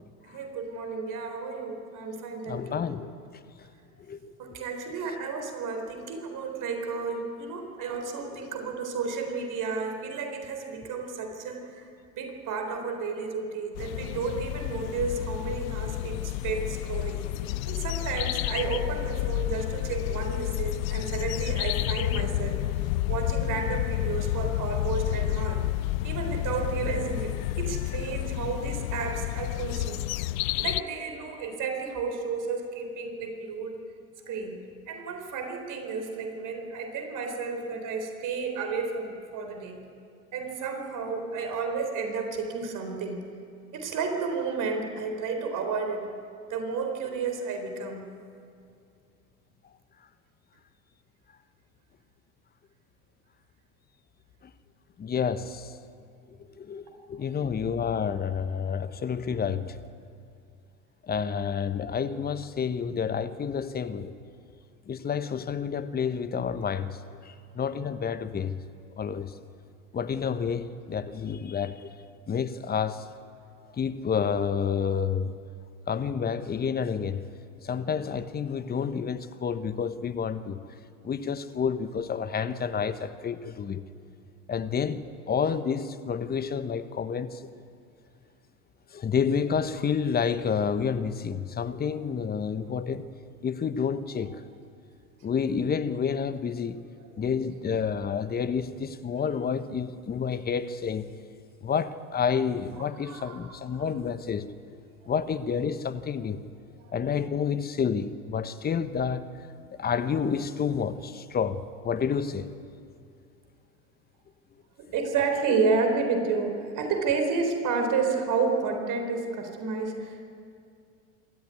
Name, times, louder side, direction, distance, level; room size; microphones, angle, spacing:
voice 1, 0.2-2.8 4.4-11.8 12.2-22.6 23.1-25.6 26.0-30.0 30.6-33.7 34.2-34.6 34.9-39.8 40.3-43.2 43.7-46.1 46.5-48.0 103.0-103.8 106.8-106.9 114.9-120.2, right 4 dB, 45° right, 4.0 m, -31 dB
voice 2, 2.5-3.1 4.1-4.3 54.4-54.5 55.0-55.7 56.6-59.8 61.1-64.1 64.9-67.0 67.2-68.6 69.0-69.3 69.9-71.9 72.3-73.1 73.7-75.3 75.9-77.3 77.6-80.6 81.0-83.8 84.5-87.4 88.9-93.1 93.4-94.4 95.2-96.8 97.2-101.1 101.6-104.5 105.1-106.4 106.9-109.3 109.8-112.5, left 6 dB, 20° left, 1.0 m, -29 dB
sound 1, 13.7-30.8, left 16 dB, 65° left, 0.7 m, -30 dB
26.5 x 13.5 x 9.6 m
hypercardioid pair, 95°, 45 cm